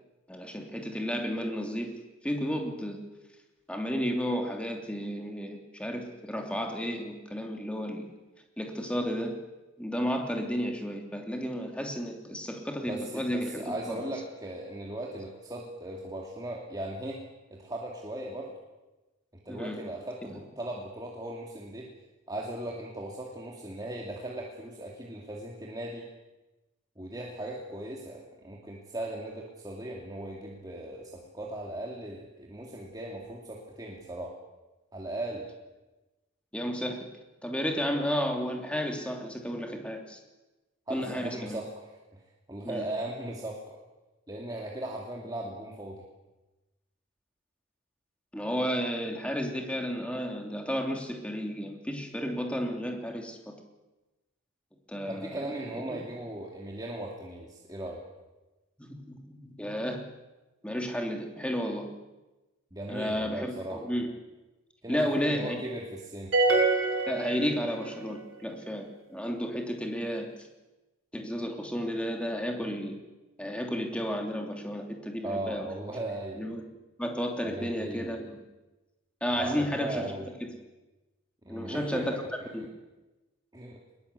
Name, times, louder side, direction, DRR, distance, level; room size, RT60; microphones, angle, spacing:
voice 1, 0.3-3.0 3.7-8.1 8.6-9.4 9.8-14.0 19.5-19.8 36.5-37.1 37.4-40.2 40.9-41.6 42.6-42.9 48.3-53.5 54.9-55.5 55.9-56.0 58.8-60.1 60.6-61.9 62.9-64.1 64.9-65.7 67.1-70.3 71.1-73.0 73.4-75.7 76.3-76.6 77.0-78.4 79.2-80.3 81.5-82.2 82.5-82.7, equal, 5° left, 2 dB, 3.0 m, -32 dB
voice 2, 12.9-17.2 17.5-18.5 19.4-21.9 22.3-26.1 27.0-34.3 34.9-35.5 40.9-42.2 42.5-43.8 44.3-46.0 55.1-58.0 62.7-63.8 64.8-66.3 75.2-76.5 77.4-78.2 79.4-80.3 81.4-82.2 83.5-83.8, right 1 dB, 20° right, -2 dB, 2.6 m, -38 dB
sound 1, 66.3-68.0, right 3 dB, 60° right, 7.3 m, -25 dB
21.0 x 21.0 x 8.4 m, 1.1 s
head